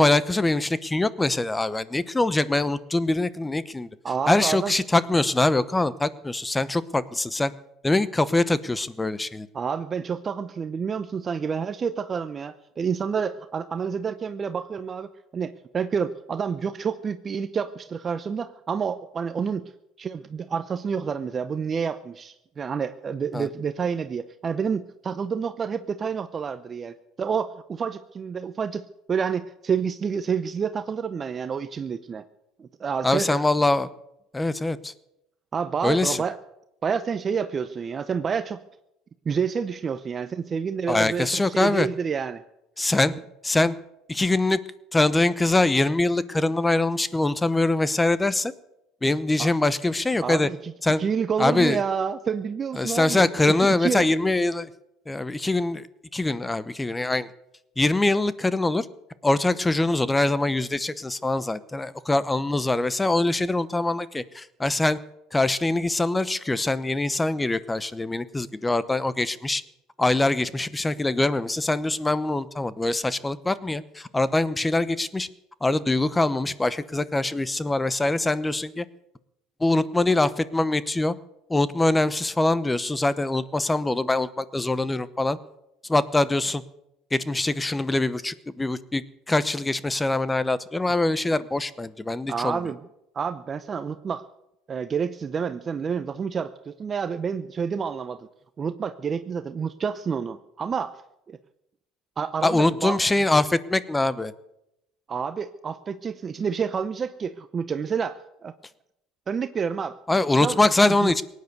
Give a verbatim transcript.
alakası benim için kin yok mesela abi. Ben niye kin olacak? Ben unuttuğum birine hakkında niye kinimdi? Her şey o kişiyi takmıyorsun abi. O kanı takmıyorsun. Sen çok farklısın. Sen demek ki kafaya takıyorsun böyle şeyleri. Abi ben çok takıntılıyım. Bilmiyor musun sanki? Ben her şeye takarım ya. Ben insanları analiz ederken bile bakıyorum abi. Hani ben diyorum adam çok çok büyük bir iyilik yapmıştır karşımda ama hani onun şey arkasını yoklarım mesela. Bunu niye yapmış? Yani hani de, de, detay ne diye. Yani benim takıldığım noktalar hep detay noktalardır yani. O ufacık kinde, ufacık böyle hani sevgisizliğe, sevgisizliğe takılırım ben yani o içimdekine. Abi sen, sen vallahi evet evet. Abi baya, baya sen şey yapıyorsun ya. Sen baya çok yüzeysel düşünüyorsun yani. Senin sevginle alakası yok şey abi. Yani. Sen sen iki günlük tanıdığın kıza yirmi yıllık karından ayrılmış gibi unutamıyorum vesaire dersen benim diyeceğim abi, başka bir şey yok. Abi, hadi iki, sen iki abi ya. Sen bilmiyor musun? Sen mesela karını mesela yirmi yıl abi iki gün iki gün abi iki gün aynı. yirmi yıllık karın olur. Ortak çocuğunuz olur. Her zaman yüzleşeceksiniz falan zaten. O kadar anınız var vesaire. Öyle şeyler unutamam ki. Yani sen karşına yeni insanlar çıkıyor. Sen yeni insan geliyor karşına. Yeni kız gidiyor. Oradan o geçmiş. Aylar geçmiş. Hiçbir şekilde görmemişsin. Sen diyorsun ben bunu unutamadım. Böyle saçmalık var mı ya? Aradan bir şeyler geçmiş. Arada duygu kalmamış. Başka kıza karşı bir hissin var vesaire. Sen diyorsun ki bu unutma değil affetmem yetiyor. Unutma önemsiz falan diyorsun. Zaten unutmasam da olur. Ben unutmakta zorlanıyorum falan. Hatta diyorsun geçmişteki şunu bile bir buçuk, bir, bir, birkaç yıl geçmesine rağmen hala hatırlıyorum. Abi böyle şeyler boş bence. Ben de hiç olmuyor. Abi ben sana unutmak e, gereksiz demedim. Sen demedim lafımı çarpıtıyorsun veya ben söylediğimi anlamadın. Unutmak gerekli zaten. Unutacaksın onu. Ama e, ha, unuttuğum bak, şeyin affetmek ne abi? Abi affedeceksin. İçinde bir şey kalmayacak ki unutacağım. Mesela e, örnek veriyorum abi. Abi unutmak zaten onun için.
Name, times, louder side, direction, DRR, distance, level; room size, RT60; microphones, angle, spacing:
voice 1, 0.0-3.9 4.3-7.5 7.8-9.5 23.3-23.5 33.0-33.9 34.3-34.9 35.8-36.2 40.9-41.9 42.8-43.1 43.4-43.7 44.1-44.6 44.9-48.5 49.0-50.5 50.8-51.0 51.4-51.8 52.8-54.7 55.1-55.9 56.1-57.3 57.8-58.9 59.2-65.0 65.3-69.6 70.0-75.3 75.6-78.8 79.6-81.1 81.5-85.4 85.9-86.6 87.1-92.6 102.4-104.3 110.1-111.2, left 2 dB, 15° left, 17 dB, 0.8 m, -23 dB
voice 2, 4.0-4.7 9.5-19.7 20.0-28.8 29.1-32.2 32.6-33.4 35.5-36.4 36.8-38.6 39.3-42.4 43.1-43.2 49.4-49.5 50.2-50.7 51.0-54.1 92.3-92.8 93.1-94.2 94.7-98.3 98.6-101.0 101.3-101.4 102.2-103.0 105.1-108.5 109.3-110.0 110.4-110.6 111.0-111.1, right 6 dB, 35° right, 11 dB, 0.7 m, -29 dB
18.5 x 9.5 x 8.0 m, 0.86 s
supercardioid pair, 95°, 0 cm